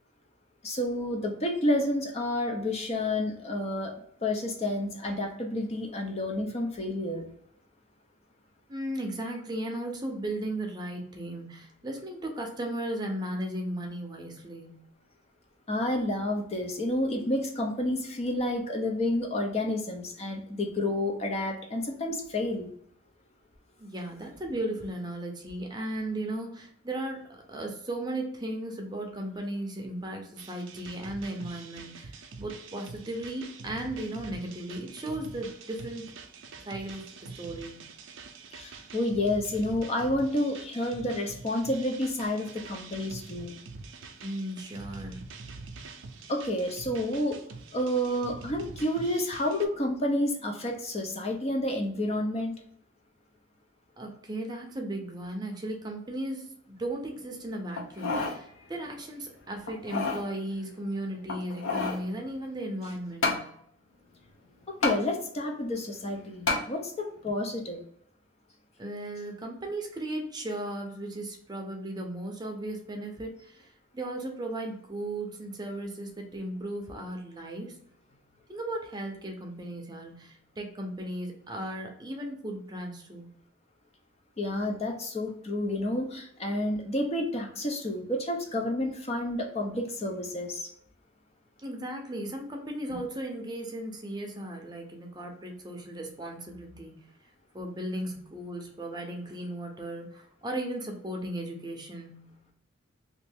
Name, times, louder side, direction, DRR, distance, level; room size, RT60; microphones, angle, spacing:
voice 1, 0.6-3.9 4.2-7.3 15.7-22.7 38.5-43.6 46.3-47.4 47.7-52.6 64.8-67.8 84.4-90.7, left 1 dB, 35° left, 2 dB, 0.6 m, -30 dB
voice 2, 8.7-14.9 23.8-36.1 36.6-37.9 44.2-45.2 54.0-63.5 68.8-73.7 73.9-77.8 78.5-83.3 91.6-97.0 97.5-102.4, right 1 dB, 20° right, 2 dB, 0.6 m, -36 dB
sound 1, 30.4-49.7, right 4 dB, 70° right, 0.5 m, -45 dB
sound 2, 57.8-58.4 58.9-59.0 59.7-60.3 61.3-62.0 63.2-63.5 64.8-65.0 66.5-66.7 67.3-67.4, left 3 dB, 85° left, 0.7 m, -29 dB
3.1 x 2.5 x 3.4 m, 0.66 s
head